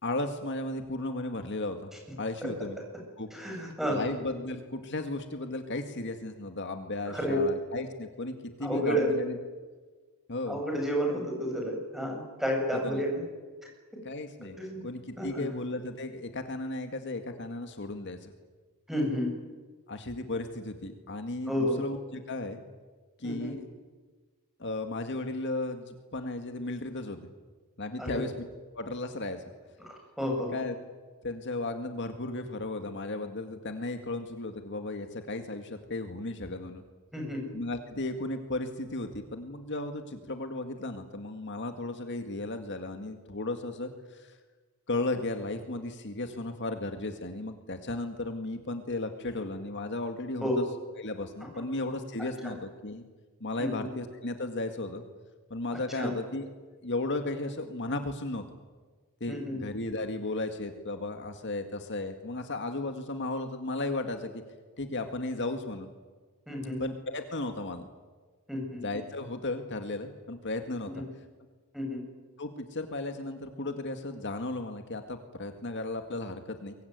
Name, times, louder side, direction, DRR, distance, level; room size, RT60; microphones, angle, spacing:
voice 1, 0.0-1.9 2.2-2.8 3.2-3.3 3.9-9.4 10.3-10.6 12.8-13.0 14.0-14.6 14.8-18.3 19.9-22.6 23.2-23.6 24.6-27.3 27.8-28.3 28.7-29.4 30.5-30.7 31.2-36.8 37.5-44.4 44.9-50.6 51.0-53.0 53.4-55.0 55.5-56.5 56.8-58.5 59.2-64.4 64.8-65.9 66.8-67.9 68.8-70.9 72.4-76.7, left 2 dB, 55° left, 6 dB, 2.0 m, -35 dB
voice 2, 3.3-4.0 7.1-7.4 8.6-9.1 10.5-13.2 14.6-14.8 15.2-15.5 18.9-19.3 21.5-21.7 23.2-23.6 28.0-28.2 30.2-30.5 37.1-37.4 50.4-50.6 52.4-52.5 53.6-53.9 55.7-56.1 59.3-59.6 66.5-66.8 68.5-68.8 71.7-72.0, equal, ahead, 0 dB, 7.7 m, -31 dB
23.5 x 23.0 x 9.5 m, 1.4 s
head